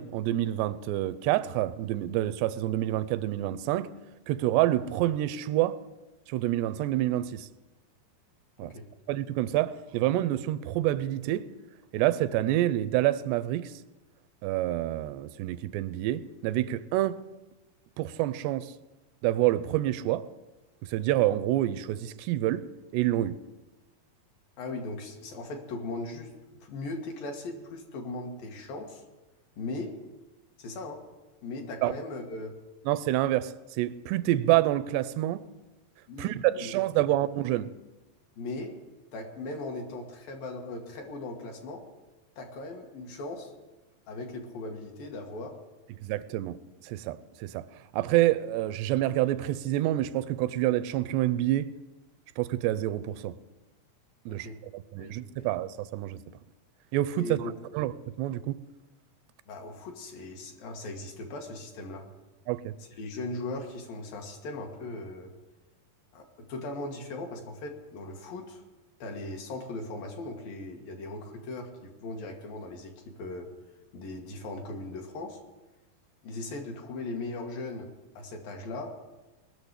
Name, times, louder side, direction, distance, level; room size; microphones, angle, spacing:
voice 1, 0.0-3.9 4.3-5.8 6.3-7.5 8.6-8.7 9.1-11.5 11.9-13.8 14.4-17.2 18.0-18.7 19.2-20.3 20.8-23.4 31.8-31.9 32.9-35.5 36.2-37.7 46.0-47.7 47.9-51.7 52.4-53.4 54.3-54.5 54.7-56.2 56.9-57.4 57.7-57.9 58.2-58.6 62.5-62.7, right 14 dB, 85° right, 2.7 m, -27 dB
voice 2, 24.6-26.3 26.6-29.0 29.6-30.0 30.6-31.0 31.4-32.5 36.1-36.7 38.4-38.8 39.1-41.8 42.4-43.5 44.1-45.6 54.3-54.6 55.0-55.5 57.2-57.5 59.5-62.0 63.0-65.3 66.1-68.6 69.0-73.5 73.9-75.4 76.2-79.1, left 2 dB, 65° left, 3.1 m, -38 dB
20.0 x 6.7 x 8.1 m
omnidirectional pair, 4.8 m